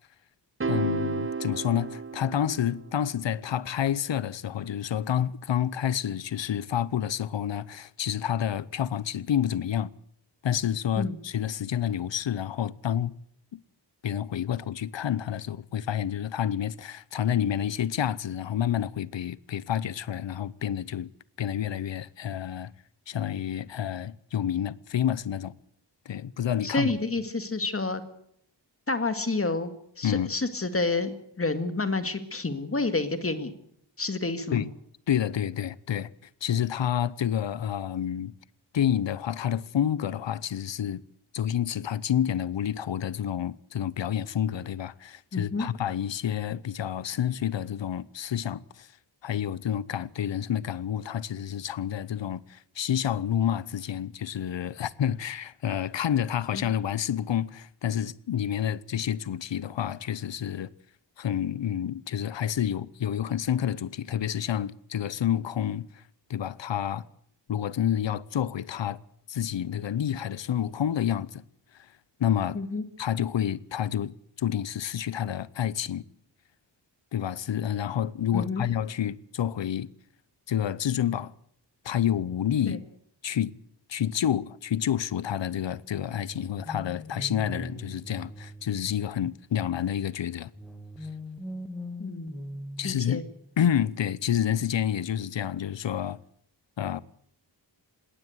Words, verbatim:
嗯，怎么说呢？他当时当时在他拍摄的时候，就是说刚刚开始就是发布的时候呢，其实他的票房其实并不怎么样。但是说嗯随着时间的流逝，然后当别人回过头去看他的时候，会发现就是它里面藏在里面的一些价值，然后慢慢的会被被发掘出来，然后变得就变得越来越呃，相当于呃有名了，famous 那种。对，不知道你看过？所以你的意思是说，《大话西游》是嗯。是值得人慢慢去品味的一个电影，是这个意思吗？对，对的，对对对，其实他这个嗯，电影的话，它的风格的话，其实是周星驰他经典的无厘头的这种这种表演风格，对吧？就是他嗯哼，把一些比较深邃的这种思想，还有这种感对人生的感悟，它其实是藏在这种嬉笑怒骂之间，就是呃，看着他好像是玩世不恭，但是里面的这些主题的话，确实是。很嗯，就是还是有有有很深刻的主题，特别是像这个孙悟空，对吧？他如果真正要做回他自己那个厉害的孙悟空的样子，那么嗯哼，他就会他就注定是失去他的爱情，对吧？是，呃然后如果他要嗯哼，去做回这个至尊宝，他又无力对，去去救去救赎他的这个这个爱情或者他的他心爱的人，就是这样，就是是一个很两难的一个抉择。嗯，其实人，理解。对，其实人世间也就是这样，就是说，呃，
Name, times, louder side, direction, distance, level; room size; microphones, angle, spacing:
sound 1, 0.6-3.0, right 5 dB, 30° right, 1.0 m, -32 dB
voice 1, 0.7-9.9 10.4-13.1 13.5-13.6 14.0-21.1 21.4-22.7 23.1-25.5 26.1-26.9 30.0-30.3 34.5-34.7 35.1-36.1 36.4-38.3 38.7-41.0 41.3-48.9 49.2-60.7 61.2-66.0 66.3-67.0 67.5-69.0 69.3-71.4 72.2-72.6 73.0-76.0 77.1-79.9 80.5-81.3 81.8-82.8 83.2-83.5 83.9-90.5 92.8-93.2 93.6-96.2 96.8-97.0, left 9 dB, 80° left, 0.9 m, -29 dB
voice 2, 26.6-28.0 28.9-31.1 31.4-33.5 34.0-34.6 45.3-45.7 56.5-56.6 72.5-72.8 78.3-78.6 82.7-82.8 92.0-92.4 92.8-93.2, left 3 dB, 30° left, 2.0 m, -29 dB
sound 2, 86.3-89.4 90.5-93.5, left 1 dB, ahead, 1.8 m, -41 dB
20.0 x 18.0 x 7.9 m
wide cardioid pair, 125°, 43 cm